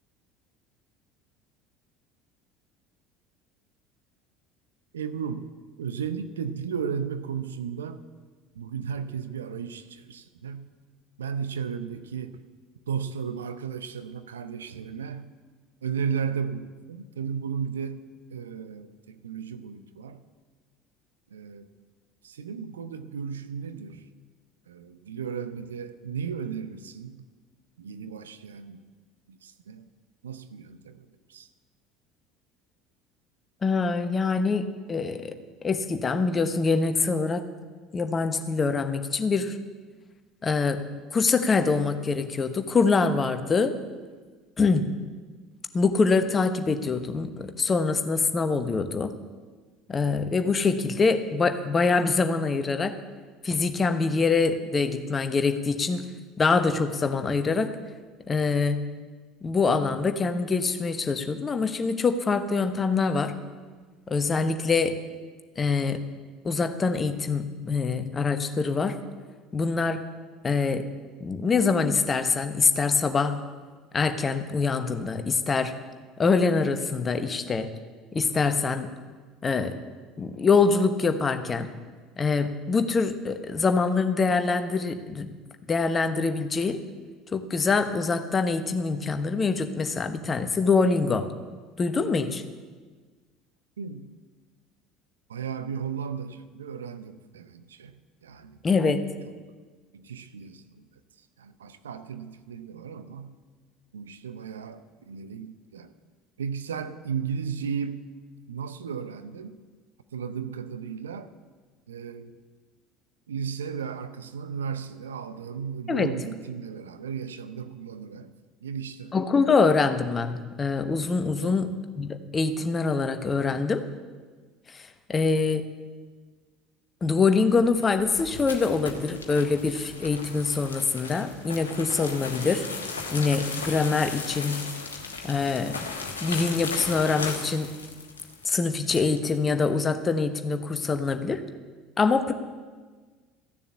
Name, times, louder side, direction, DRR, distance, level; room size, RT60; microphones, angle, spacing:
voice 1, 4.9-5.4 5.8-8.0 8.5-10.6 11.2-12.4 12.9-15.3 15.8-18.1 18.3-20.2 21.3-21.7 22.2-24.1 24.7-27.2 27.8-28.8 29.3-29.8 30.2-31.5 93.8-94.1 95.3-98.0 98.2-98.6 99.3-99.4 99.9-100.9 101.4-103.3 103.9-105.9 106.4-108.0 108.5-109.5 110.1-111.3 111.9-112.4 113.3-118.3 118.6-119.1 121.4-121.6, right 7 dB, 80° right, 11 dB, 0.6 m, -34 dB
voice 2, 33.6-35.4 35.6-37.5 37.9-39.6 40.4-40.8 41.1-43.8 44.6-44.9 45.7-49.1 49.9-53.0 53.4-56.0 56.4-57.7 58.3-58.8 59.4-63.3 64.1-65.0 65.6-66.0 66.4-69.0 69.5-70.0 70.4-70.9 71.2-73.4 73.9-75.7 76.2-77.7 78.1-78.9 79.4-79.8 80.2-81.7 82.2-85.3 85.7-86.8 87.3-91.3 91.8-92.4 98.6-99.1 115.9-116.1 119.1-123.9 124.7-124.8 125.1-125.7 127.0-132.7 133.1-134.6 135.2-135.8 136.2-137.7 138.4-141.4 142.0-142.3, left 4 dB, 30° left, 8 dB, 1.1 m, -24 dB
sound 1, 127.6-139.4, left 4 dB, 85° left, 1.1 m, -36 dB
15.0 x 7.0 x 8.3 m, 1.4 s
figure-of-eight pair, 65°, 0 cm